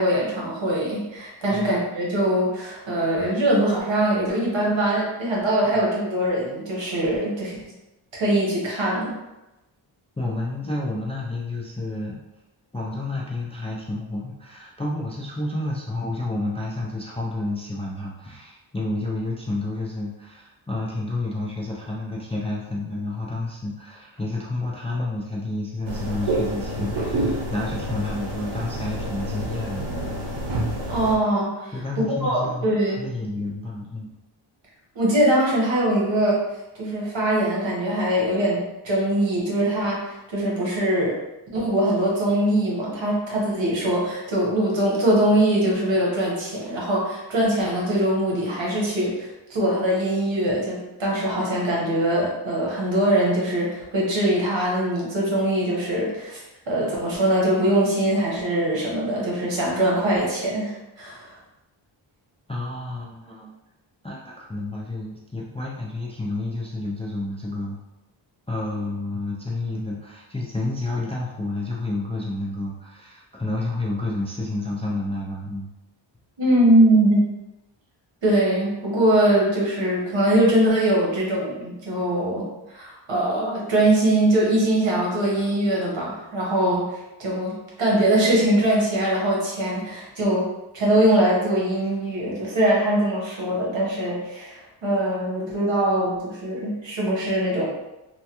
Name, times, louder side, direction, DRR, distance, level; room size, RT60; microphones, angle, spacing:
voice 1, 0.0-7.6 8.1-9.1 30.9-31.7 32.2-33.0 34.9-36.4 36.7-41.1 41.5-56.4 56.7-61.3 76.4-77.2 78.2-82.5 82.7-90.5 90.7-97.7, right 1 dB, 70° right, -4 dB, 1.1 m, -22 dB
voice 2, 10.2-12.2 12.7-30.0 31.7-34.1 62.5-63.5 64.0-67.8 68.5-75.7, left 2 dB, 15° left, -3 dB, 0.3 m, -30 dB
sound 1, 25.8-31.2, right 1 dB, 90° right, 0.8 m, -28 dB
3.2 x 2.3 x 2.9 m, 0.98 s
wide cardioid pair, 120°, 47 cm